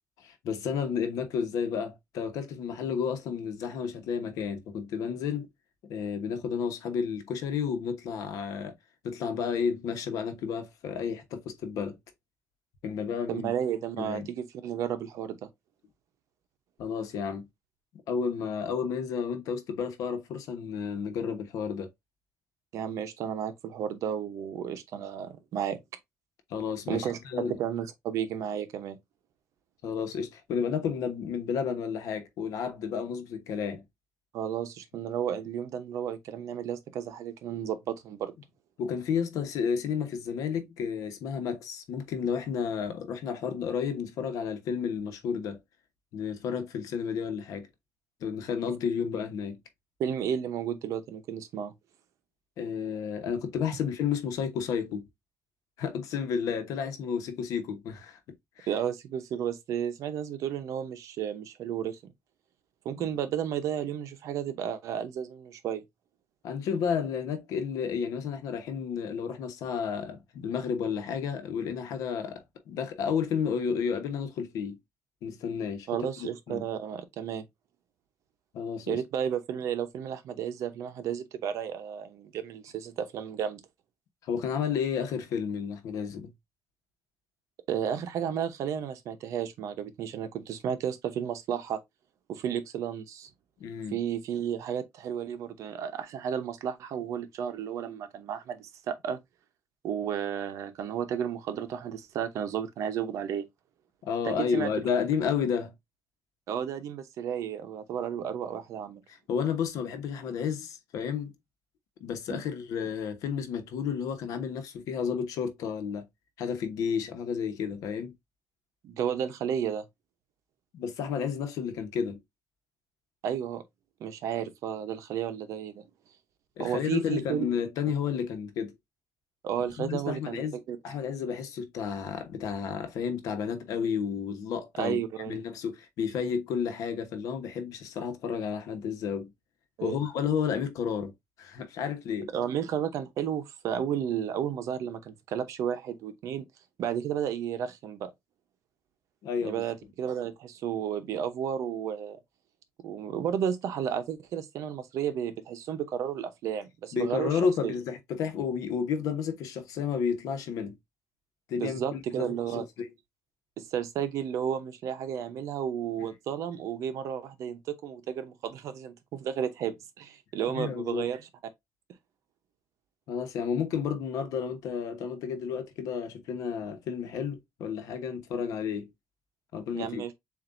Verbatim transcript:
بس انا بن- بناكله ازاي بقى؟ انت لو اكلت في المحل جوه اصلا من الزحمه مش هتلاقي مكان، فكنت بنزل آه، بناخد انا واصحابي الكشري وبنطلع آه، نطلع بقى ايه، نتمشى بقى ناكل بقى في اي حته في وسط البلد. كنا بقى طب ما من رايق ده، ما هناك. تيجي في يوم نجرب الحوار ده. خلاص يا عم، اول ما اول ما ننزل أنا وانت وسط البلد في اقرب فرصه ن- نجرب الحوار ده. يا عم قشطة، أنا معاك في الحوار ده، وقشطة أنا معاك. خلاص وممكن ماشي. أشوف حد كمان من صحابي يجي معايا كمان. خلاص قشطة، ونبقى ناكل من من بلبن ولا حاجة ونعبد بقى ونظبط الكلام. خلاص قشطة، نروق اليوم ده، نروق الكلام، نعمل يا اسطى كذا حاجة كده نظبطهم برضه. وكان في يا اسطى س- سينما في الزمالك آه، اسمها ماكس، ممكن لو احنا رحنا الحوار ده قريب نتفرج على الفيلم المشهور ده، نتفرج في السينما دي ولا حاجة، نخلي نقضي اليوم بقى هناك. فيلم إيه اللي موجود دلوقتي ممكن نسمعه؟ اه انا كنت بحسب الفيلم اسمه سايكو سايكو. اقسم بالله طلع اسمه سيكو سيكو. اه سيكو سيكو، بس سمعت ناس بتقول إن هو مش مش حلو ورخم. فممكن ب- بدل ما يضيع اليوم نشوف حاجة تبقى ألذذ منه شوية. هنشوف بقى هناك إيه اللي- يعني مثلا احنا رايحين لو رحنا الساعة المغرب ولا حاجة ولقينا حاجة دخ... أول فيلم ي- يقابلنا ندخل فيه، مستناش خلاص هتفضل قشطة. مستني. تمام. خلاص يا ريت قشطة. بقى يبقى فيلم، لو فيلم لأحمد عز، أفلام أحمد عز بتبقى رايقة يعني، بيعمل سلسلة أفلام جامدة. هو كان عمل إيه آخر فيلم لأحمد عز ده؟ آه، اخر حاجه عملها الخليه انا ما سمعتهاش، ما عجبتنيش. انا كنت سمعت يا اسطى في المصلحه، وفي الاكسلانس. امم. في في حاجات حلوه ليه برضه يعني. احسن حاجه المصلحه، وهو اللي اتشهر اللي هو لما كان مع احمد السقا، وكان هو تاجر مخدرات، واحمد السقا كان الضابط كان عايز يقبض عليه. انت اه اكيد ايوه سمعت ده الفيلم قديم ده. قوي ده. هو ده قديم بس رايق، هو يعتبر اروق أروق واحد عمل. هو انا بص ما بحبش احمد عز فاهم، بس اخر آه، فيلم سمعته له اللي هو كان عامل نفسه فيها ضابط شرطة ولا حاجة في الجيش او حاجة زي كده فاهم. ده هو ده الخليه ده. بس احمد عز نفسه اللي كان كده. ايوه. مش عارف آه، ده الخليه ولا ده ايه ده. هو الخلية في ده اللي في كان فيلم. التاني هو اللي كان كده. اه الخليه ده بس هو اللي احمد كان عز فاكر. احمد عز بحسه بتاع بتاع فاهم بتاع بنات قوي واللقطه ايوه وبيعمل أيوة. نفسه بيفيك كل حاجه، فاللي هو ما بحبش الصراحه اتفرج على احمد عز قوي. وهو ولا هو ولا امير قرار. مش عارف ليه. أمير كرارة كان حلو في أول أول ما ظهر، لما كان في كلبش واحد واتنين. بعد كده بدأ يرخم بقى. ايوه يعني بدأت بالظبط. كده، بدأ تحسه بيأفور و... وبرضه يفتح على على فكرة السينما المصرية ب- بتحسهم بيكرروا الأفلام بس بيغيروا بيكرروا الشخصية. فبتفتح وبي... وبيفضل ماسك في الشخصيه ما بيطلعش منها، اللي بيعمل كل بالظبط كده، نفس اللي هو الشخصيه. السرساجي اللي هو مش لاقي حاجة يعملها واتظلم وجي مرة واحدة ينتقم، وتاجر مخدرات عشان ينتقم في الآخر يتحبس. اللي هو ما ايوه ما بالظبط. بيغيرش حاجة. خلاص يعني ممكن برضو النهارده لو انت طالما انت جاي دلوقتي كده شوف لنا فيلم حلو ولا حاجه نتفرج عليه قبل ما يا عم تيجي.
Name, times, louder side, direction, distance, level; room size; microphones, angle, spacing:
voice 1, 0.2-5.5 5.8-8.7 9.0-12.0 12.8-13.5 14.0-14.3 16.8-17.5 18.1-21.9 26.5-27.6 29.8-33.8 38.8-45.6 46.1-47.7 48.2-49.6 52.6-55.1 55.8-58.2 58.6-58.7 63.0-63.1 66.4-74.8 75.2-75.9 76.2-76.7 78.5-79.0 84.2-86.3 93.6-94.0 104.0-105.7 109.1-111.3 112.0-116.1 116.4-118.1 120.7-122.2 126.6-128.7 129.8-130.6 130.8-135.0 135.3-139.3 139.8-141.1 141.4-142.3 149.2-149.6 156.9-160.7 161.5-162.9 170.5-171.0 173.1-178.9 179.5-180.0, left 7 dB, 80° left, 1.1 m, -31 dB
voice 2, 13.3-15.5 22.7-25.8 26.9-29.0 34.3-38.3 50.0-51.7 58.7-62.0 62.8-65.8 75.9-77.4 78.9-83.6 87.7-91.8 92.3-93.3 93.9-99.2 99.8-103.5 104.2-104.7 106.5-109.0 112.3-112.4 118.8-119.8 123.2-123.6 124.0-125.9 126.6-127.5 129.4-130.4 130.7-130.8 134.8-135.4 139.8-140.0 142.3-146.4 146.8-148.1 149.4-152.2 152.8-157.3 157.6-157.7 161.6-162.6 163.6-171.3 179.7-180.1, right 9 dB, 65° right, 0.8 m, -32 dB
7.2 x 2.6 x 2.6 m
cardioid pair, 160°, 6 cm